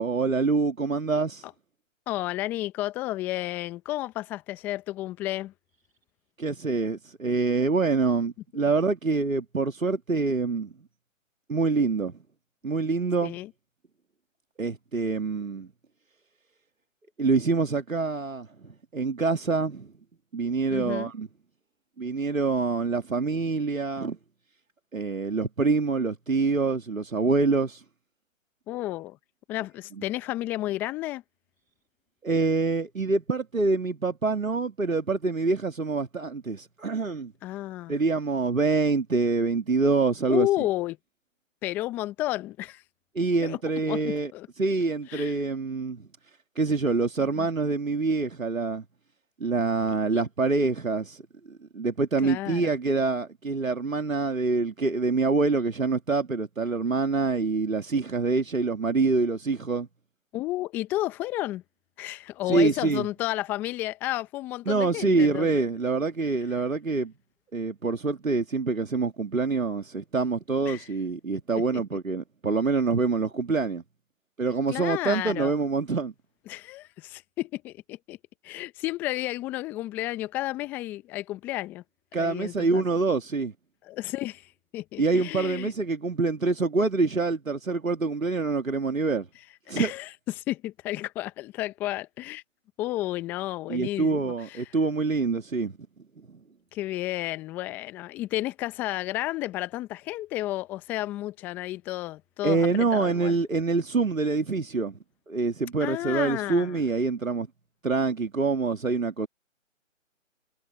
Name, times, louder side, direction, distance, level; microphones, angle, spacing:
voice 1, 0.0-1.5 6.4-10.7 11.5-12.2 12.6-13.4 14.6-15.7 17.2-19.9 20.3-21.3 22.0-24.2 24.9-27.8 30.0-30.1 32.2-37.3 37.9-40.5 43.2-44.3 44.6-46.1 46.6-48.8 49.4-51.2 51.5-59.9 62.5-63.1 64.7-67.1 67.5-73.8 74.4-76.1 82.1-83.5 85.0-89.3 89.7-89.9 93.7-95.7 102.4-105.0 105.3-107.5 107.8-109.3, right 4 dB, 80° right, 1.9 m, -26 dB
voice 2, 2.1-5.5 13.2-13.5 20.7-21.1 28.7-29.2 29.5-31.2 37.4-38.0 40.3-41.0 41.6-42.8 43.4-43.6 43.9-44.5 45.1-45.3 47.4-47.5 50.1-50.2 52.2-52.7 60.3-61.6 62.0-65.5 70.7-70.9 71.7-71.8 74.7-75.5 76.5-78.2 78.4-81.8 82.2-82.8 83.8-85.7 89.7-90.1 90.3-92.4 92.8-94.6 96.7-103.4 105.8-106.8, left 16 dB, 5° left, 0.8 m, -32 dB
figure-of-eight pair, 145°, 39 cm